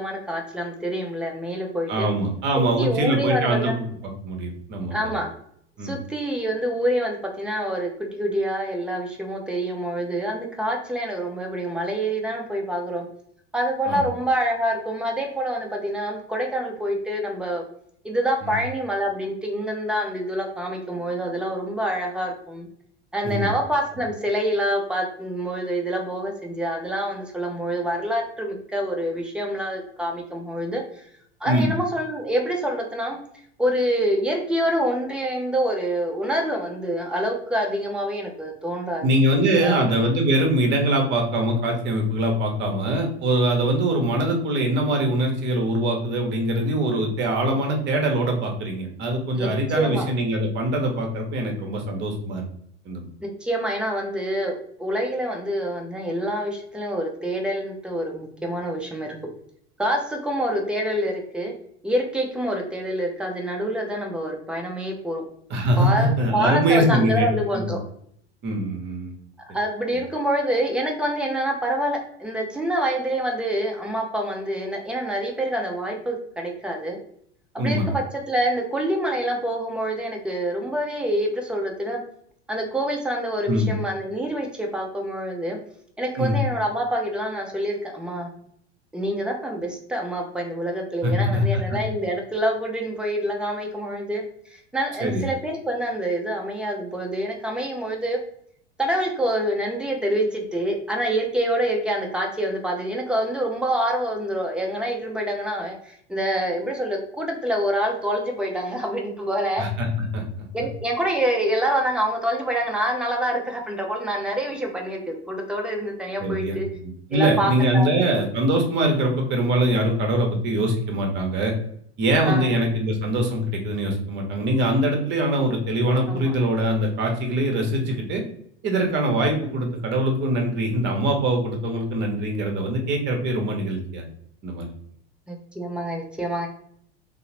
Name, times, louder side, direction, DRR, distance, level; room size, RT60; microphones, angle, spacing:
voice 1, 0.0-2.1 2.8-3.7 4.9-5.3 5.8-13.1 13.5-17.6 18.0-22.7 23.1-30.8 31.4-33.2 33.6-39.2 39.5-39.8 49.3-50.1 53.2-59.1 59.8-61.5 61.8-65.2 65.8-67.8 69.5-77.0 77.5-82.0 82.5-85.6 86.0-88.3 88.9-94.2 94.5-98.2 98.8-109.6 110.5-116.7 117.1-118.2 122.3-122.5 126.1-126.3 135.3-136.5, right 1 dB, 5° right, 1 dB, 0.4 m, -26 dB
voice 2, 1.9-3.7 4.2-5.2 5.8-5.9 13.9-14.0 18.4-18.5 23.2-23.6 31.4-31.7 39.0-52.4 52.8-53.0 65.5-67.3 67.5-67.7 68.4-69.1 77.6-77.9 83.5-83.8 86.2-86.4 91.0-91.8 95.0-95.2 109.6-109.9 110.1-110.5 116.2-116.6 117.1-121.5 122.0-128.2 128.6-134.0 134.4-134.7, right 1 dB, 30° right, 2 dB, 0.8 m, -23 dB
3.6 x 2.0 x 2.9 m, 0.66 s
figure-of-eight pair, 85°, 34 cm